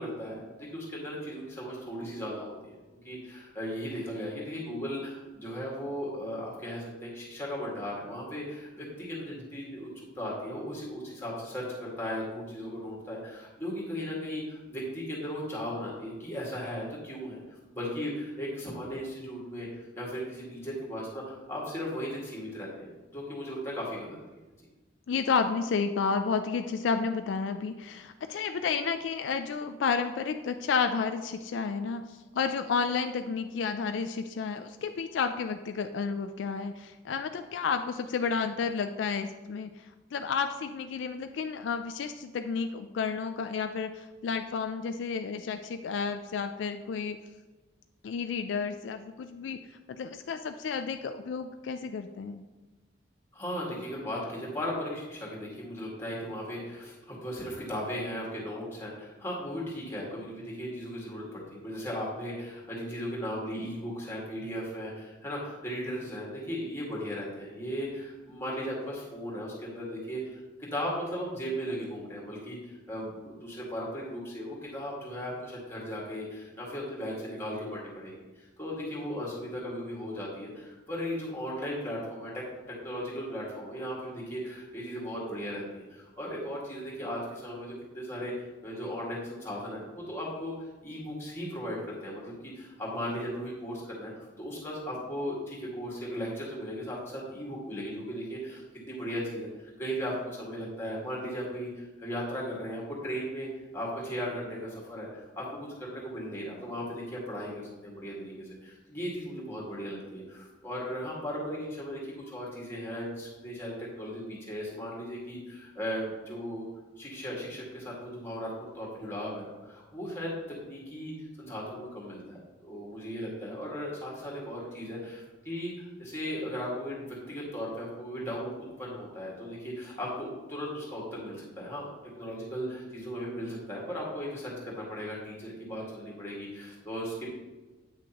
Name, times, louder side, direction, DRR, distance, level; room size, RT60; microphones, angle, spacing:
voice 1, 0.0-2.7 3.0-9.9 10.1-24.4 53.3-88.3 88.6-94.1 94.4-103.5 103.7-112.0 112.3-116.7 117.0-131.9 132.2-137.3, equal, 15° left, -4 dB, 1.9 m, -37 dB
voice 2, 25.1-47.2 48.0-49.6 49.9-52.4, left 5 dB, 70° left, 8 dB, 0.3 m, -31 dB
8.4 x 6.2 x 2.9 m, 1.2 s
head